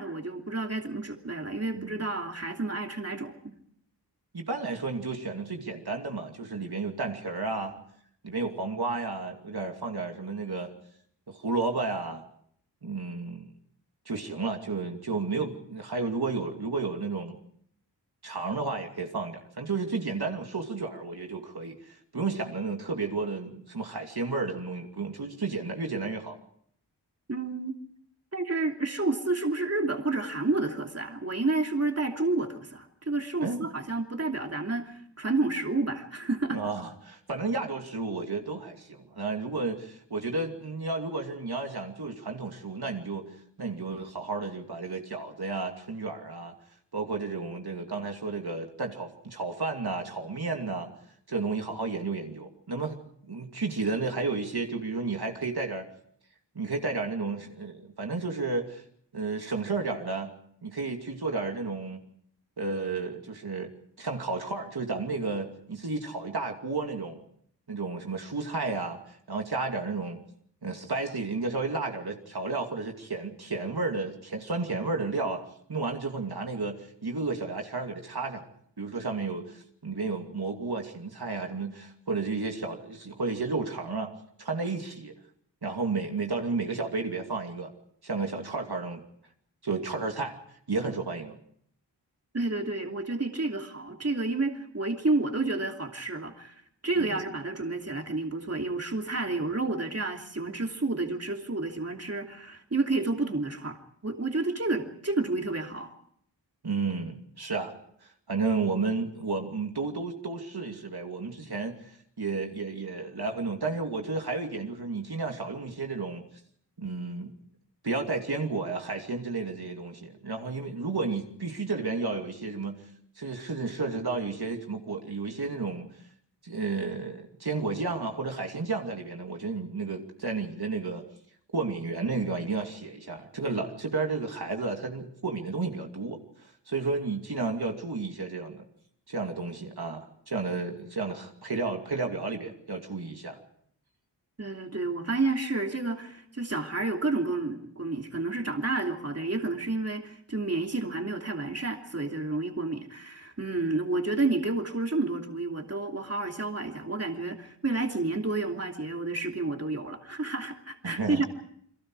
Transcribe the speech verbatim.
我就不知道该怎么准备了，因为不知道孩子们爱吃哪种。一般来说，你就选的最简单的嘛，就是里边有蛋皮儿啊，里边有黄瓜呀，有点放点什么那个胡萝卜呀，嗯就行了，就就没有。还有如果有如果有那种肠的话，也可以放点，反正就是最简单那种寿司卷儿，我觉得就可以，不用想的那种特别多的什么海鲜味儿的那种东西，不用，就最简单，越简单越好。嗯，但是寿司是不是日本或者韩国的特色啊？我应该是不是带中国特色？这个寿司哎，好像不代表咱们传统食物吧？啊，反正亚洲食物我觉得都还行。啊，如果我觉得你要如果是你要想就是传统食物，那你就那你就好好的就把这个饺子呀、春卷儿啊，包括这种这个刚才说这个蛋炒炒饭呐、炒面呐、这个东西好好研究研究。那么嗯具体的呢，还有一些，就比如说你还可以带点儿，你可以带点儿那种呃，反正就是呃省事儿点儿的，你可以去做点儿那种。呃，就是像烤串儿，就是咱们那个你自己炒一大锅那种那种什么蔬菜呀、然后加一点儿那种呃 spicy，应该稍微辣点儿的调料，或者是甜甜味儿的甜酸甜味儿的料啊，弄完了之后，你拿那个一个个小牙签儿给它插上，比如说上面有里边有蘑菇啊、芹菜啊什么，或者这些小或者一些肉肠啊串在一起，然后每每到你每个小杯里边放一个，像个小串串那种，就串串菜也很受欢迎。对对对，我觉得这个好，这个因为我一听我都觉得好吃了。这个要是把它准备起来肯定不错，有蔬菜的，有肉的，这样喜欢吃素的就吃素的，喜欢吃，因为可以做不同的串儿。我我觉得这个这个主意特别好。嗯，是啊，反正我们我嗯都都都试一试呗。我们之前也也也来回弄，但是我觉得还有一点就是你尽量少用一些这种嗯，不要带坚果呀、海鲜之类的这些东西。然后因为如果你必须这里边要有一些什么，甚甚至涉及到有一些什么果，有一些那种。呃，坚果酱啊，或者海鲜酱在里边呢，我觉得你那个在你的那个过敏源那个地方一定要写一下。这个老这边这个孩子啊，他过敏的东西比较多，所以说你尽量要注意一些这样的这样的东西啊，这样的这样的配料配料表里边要注意一下。对对对，我发现是这个，就小孩儿有各种各种过敏，可能是长大了就好点儿，也可能是因为就免疫系统还没有太完善，所以就容易过敏。嗯，我觉得你给我出了这么多主意，我都我好好消化一下。我感觉未来几年多元文化节我的视频我都有了，哈哈哈，非常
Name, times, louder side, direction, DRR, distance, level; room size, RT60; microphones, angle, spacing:
voice 1, 0.0-3.5 27.3-27.8 28.3-36.6 92.3-96.5 96.8-103.8 104.0-105.9 144.4-161.2, right 3 dB, 35° right, 3 dB, 2.9 m, -30 dB
voice 2, 4.3-7.7 8.2-10.7 11.3-12.2 12.8-13.5 14.1-17.4 18.2-26.4 33.4-33.7 36.5-43.3 43.6-46.5 46.9-50.9 51.3-55.9 56.5-58.8 59.1-60.3 60.6-62.0 62.6-63.7 64.0-67.2 67.7-70.2 70.6-75.4 75.7-78.5 78.8-84.1 84.4-85.1 85.6-87.7 88.0-89.0 89.6-90.4 90.7-91.4 97.0-97.2 106.6-107.8 108.0-116.2 116.8-117.3 117.8-122.8 123.2-125.9 126.4-131.0 131.5-138.6 139.1-143.4 160.8-161.2, right 3 dB, 65° right, 2 dB, 2.7 m, -32 dB
30.0 x 23.0 x 4.8 m, 0.66 s
wide cardioid pair, 65°, 41 cm